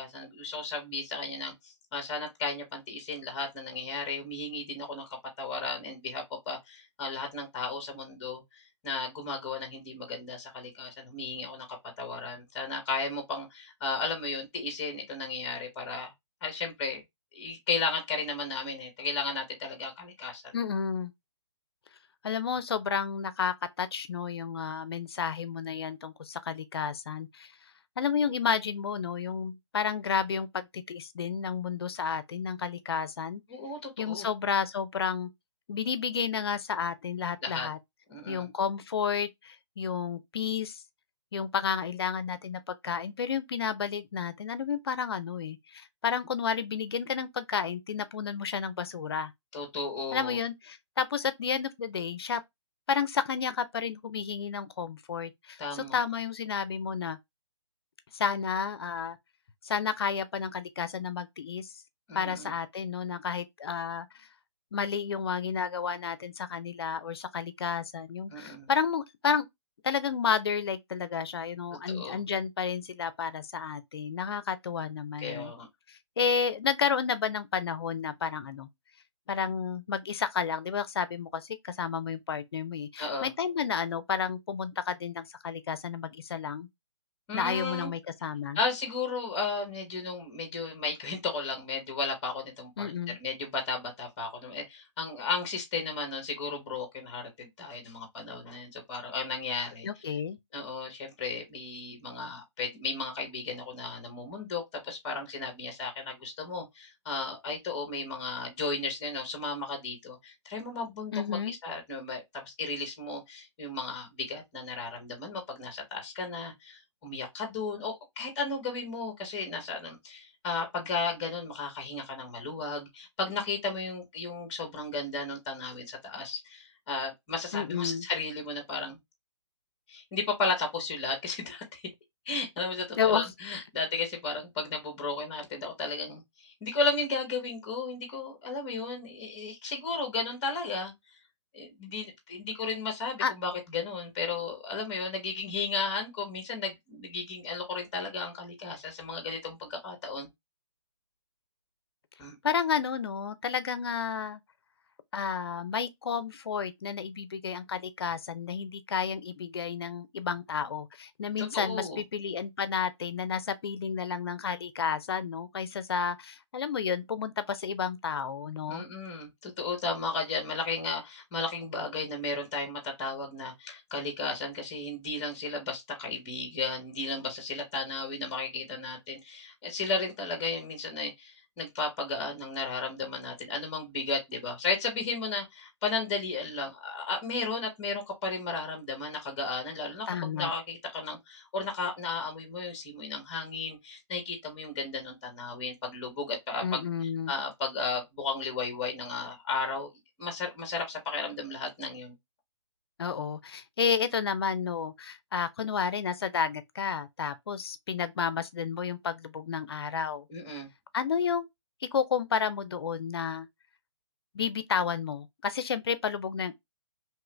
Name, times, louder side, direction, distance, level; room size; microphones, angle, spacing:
voice 1, 0.0-8.4 8.8-11.7 12.0-16.1 16.4-17.0 17.3-20.4 33.5-34.3 37.4-37.7 38.1-38.5 49.5-50.4 55.6-56.0 62.1-62.5 68.3-68.7 71.9-72.2 75.2-75.7 83.0-83.3 87.3-87.9 88.5-99.9 100.5-129.0 129.9-131.8 132.2-140.9 141.5-150.3 152.2-152.3 161.5-162.0 168.7-196.8 197.3-199.9 200.2-202.1 210.3-210.7, left 4 dB, 20° left, 0.9 m, -34 dB
voice 2, 20.5-21.1 22.2-27.5 28.0-33.4 34.0-35.3 35.7-37.8 38.3-40.8 41.3-49.3 50.1-52.4 52.9-57.2 58.1-59.2 59.6-61.7 62.1-64.3 64.7-69.5 69.8-75.5 75.9-78.7 79.3-86.7 87.3-88.6 92.8-93.2 99.8-100.4 111.1-111.5 127.5-128.1 133.0-133.3 143.2-143.3 152.4-154.4 155.1-168.9 190.1-190.5 196.6-197.3 203.0-210.2 210.9-211.5 211.8-213.5 214.3-216.5, left 7 dB, 55° left, 0.5 m, -31 dB
2.9 x 2.4 x 3.2 m
hypercardioid pair, 160°, 16 cm